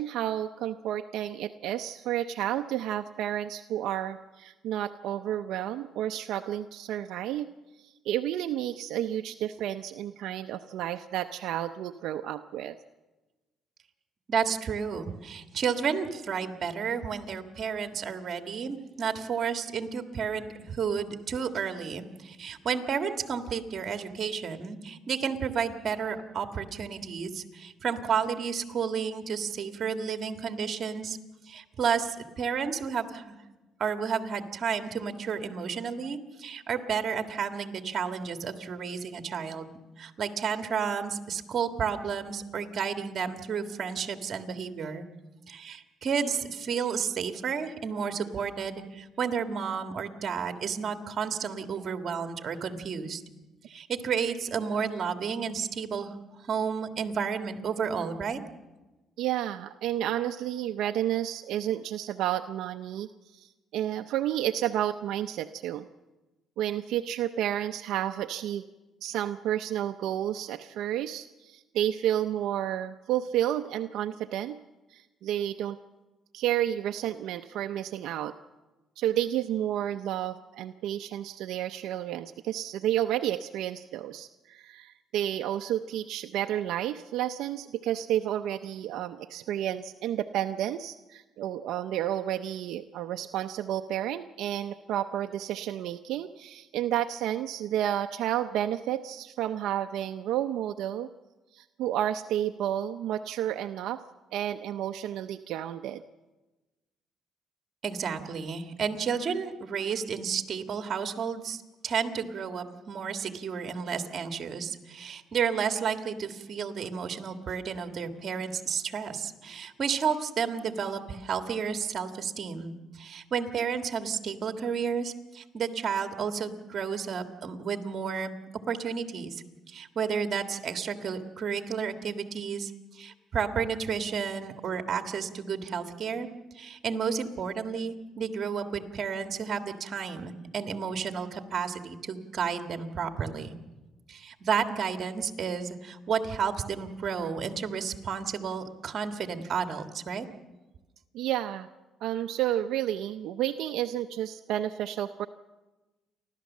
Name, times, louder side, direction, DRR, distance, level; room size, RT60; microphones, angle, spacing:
voice 1, 0.0-7.5 7.8-12.8 59.2-63.1 63.3-65.9 66.6-68.7 69.0-74.6 74.9-75.8 76.3-78.3 79.0-101.1 101.5-104.0 104.3-106.0 151.1-151.7 152.0-155.3, right 11 dB, 80° right, 6 dB, 0.6 m, -31 dB
voice 2, 14.3-31.2 31.5-33.3 33.8-45.1 45.5-53.2 53.7-56.1 56.5-58.4 107.8-128.3 128.7-136.3 136.5-143.6 144.1-150.3, right 6 dB, 45° right, 7 dB, 1.7 m, -32 dB
30.0 x 12.5 x 7.3 m, 1.1 s
cardioid pair, 130°, 0 cm